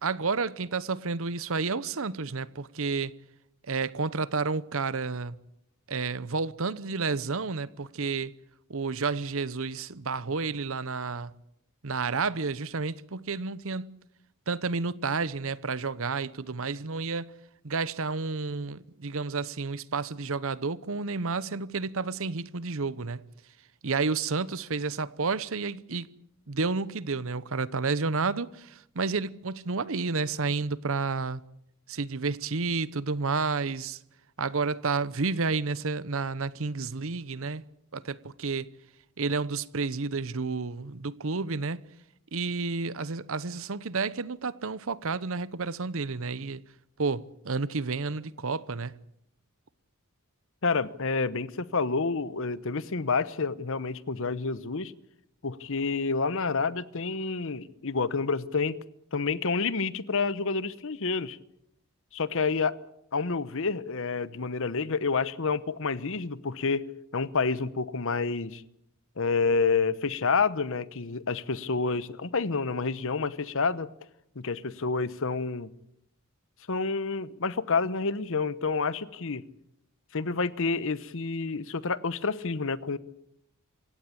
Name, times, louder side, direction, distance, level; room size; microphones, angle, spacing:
voice 1, 0.0-3.1 3.7-5.4 5.9-8.3 8.7-11.3 11.8-14.0 14.5-17.3 17.6-23.2 23.8-26.1 26.5-31.4 31.9-34.0 34.4-37.6 37.9-38.7 39.2-41.8 42.3-46.6 47.0-49.0, right 4 dB, 65° right, 0.9 m, -30 dB
voice 2, 50.6-54.9 55.4-58.8 59.1-61.4 62.1-62.8 63.1-68.6 69.2-73.9 74.4-75.7 76.7-79.4 80.1-83.0, left 4 dB, 65° left, 1.0 m, -29 dB
26.5 x 16.5 x 8.6 m
head